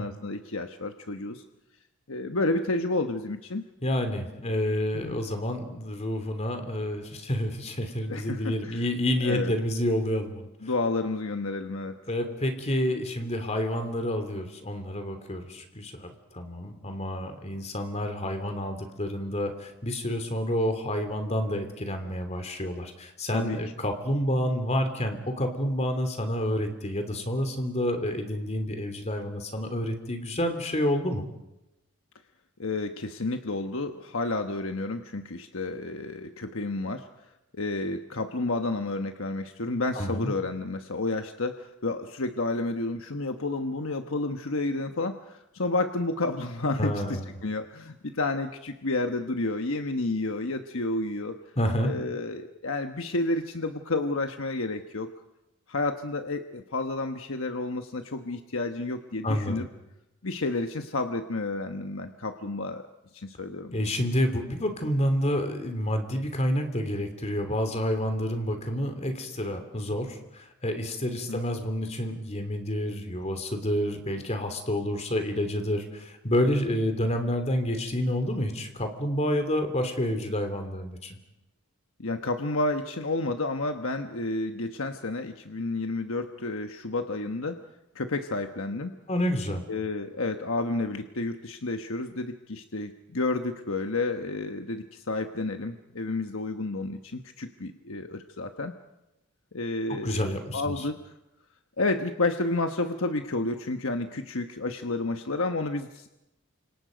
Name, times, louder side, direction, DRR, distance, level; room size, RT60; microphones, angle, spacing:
voice 1, 0.0-1.4 2.1-3.6 5.0-5.2 8.1-8.8 9.2-9.5 10.6-11.9 23.3-23.6 32.6-37.1 37.5-51.4 51.8-55.1 55.7-59.7 60.2-62.9 63.1-63.9 71.3-71.4 82.0-87.6 87.9-88.9 89.7-98.7 99.5-101.0 101.8-106.1, left 2 dB, 65° left, 6 dB, 1.3 m, -30 dB
voice 2, 3.8-10.5 12.1-31.3 39.9-40.3 46.8-47.3 51.6-51.9 59.2-59.6 63.7-81.2 89.1-89.6 99.9-100.9, equal, 30° left, 6 dB, 3.0 m, -29 dB
29.0 x 26.5 x 5.2 m, 0.93 s
head